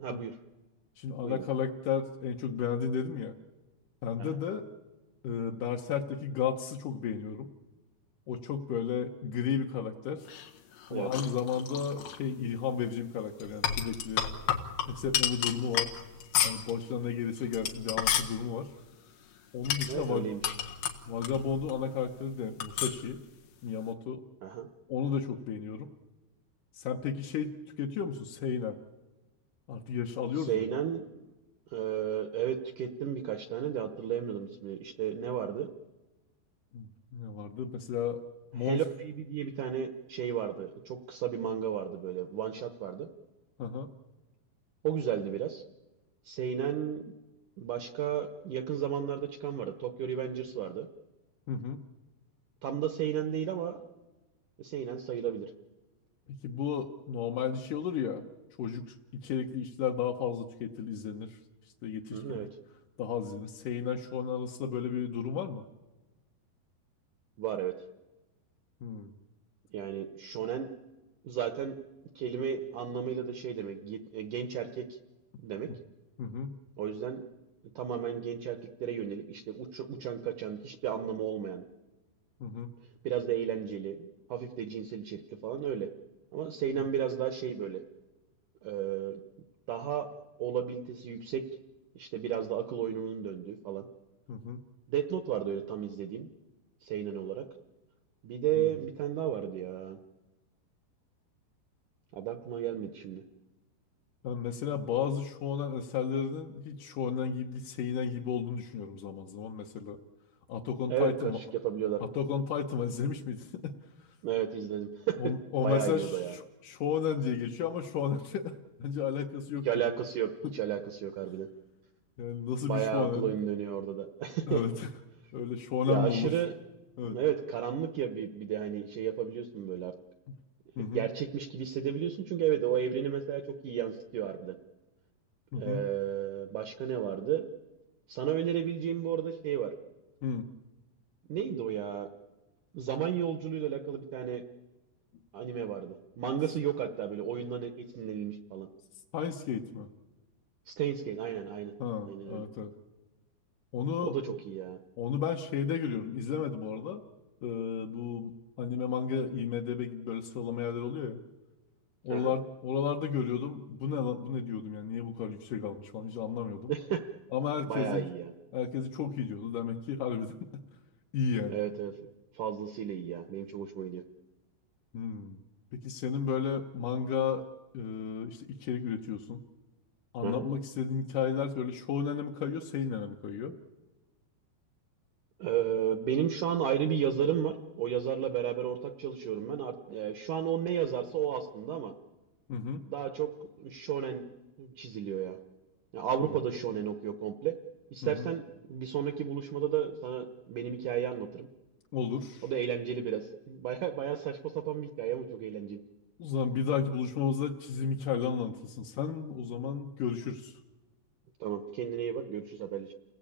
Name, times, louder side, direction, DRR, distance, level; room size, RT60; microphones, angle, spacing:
voice 1, 0.0-0.4 1.2-1.5 4.2-4.4 10.9-11.1 19.9-20.5 24.4-24.7 30.4-31.2 31.7-35.7 38.6-43.1 44.8-45.6 46.3-47.1 47.6-50.9 52.6-53.8 54.6-55.5 62.1-62.5 67.4-67.8 69.7-70.7 71.2-71.8 72.2-75.0 75.4-75.7 76.8-77.2 77.8-81.6 83.0-85.9 86.3-87.8 88.6-89.2 89.7-90.1 90.4-91.5 92.0-93.9 94.9-96.3 96.8-97.5 98.2-100.0 102.1-103.2 110.9-112.0 114.2-115.3 115.6-116.4 119.6-121.5 122.6-124.6 125.9-126.5 127.0-129.9 130.9-134.6 135.5-137.5 138.1-139.7 141.3-142.1 142.7-144.4 145.3-148.7 150.7-151.7 152.0-152.4 154.0-154.8 162.1-162.3 166.7-167.0 167.7-168.3 171.5-171.9 172.3-174.0 180.2-180.5 185.4-191.9 192.9-194.3 194.6-195.4 195.9-197.6 197.9-198.4 198.7-201.5 202.4-205.8 211.4-212.9, right 9 dB, 75° right, 8 dB, 1.9 m, -33 dB
voice 2, 1.0-3.3 4.0-4.7 5.2-7.5 8.3-10.3 10.9-14.2 14.9-15.9 16.4-18.7 19.5-20.3 21.1-23.2 23.6-24.2 24.9-25.9 26.7-28.8 29.7-30.7 36.7-38.2 38.5-38.8 43.6-43.9 51.5-51.8 56.3-58.2 58.6-61.4 61.8-62.5 63.0-65.6 68.8-69.1 76.2-76.6 82.4-82.7 94.3-94.6 98.6-98.7 104.2-110.0 110.5-111.4 112.0-113.8 115.2-119.9 120.4-120.5 122.2-123.3 124.5-124.9 125.3-126.3 127.0-127.2 130.8-131.0 135.5-135.9 140.2-140.5 149.1-149.9 151.8-152.7 153.7-154.2 155.0-157.0 157.4-161.2 162.0-166.7 167.3-168.1 168.5-170.6 171.1-171.6 174.9-175.4 175.7-177.4 177.7-179.4 180.1-183.5 192.5-192.8 196.2-196.3 198.0-198.3 201.9-202.4 206.2-210.6, left 7 dB, 70° left, 0 dB, 2.0 m, -33 dB
sound 1, 10.3-12.2 13.4-16.7 17.4-18.3 19.6-21.7 22.0-22.1 22.6-23.1, left 10 dB, 90° left, 4.0 m, -32 dB
29.5 x 19.5 x 8.7 m, 1.1 s
omnidirectional pair, 4.9 m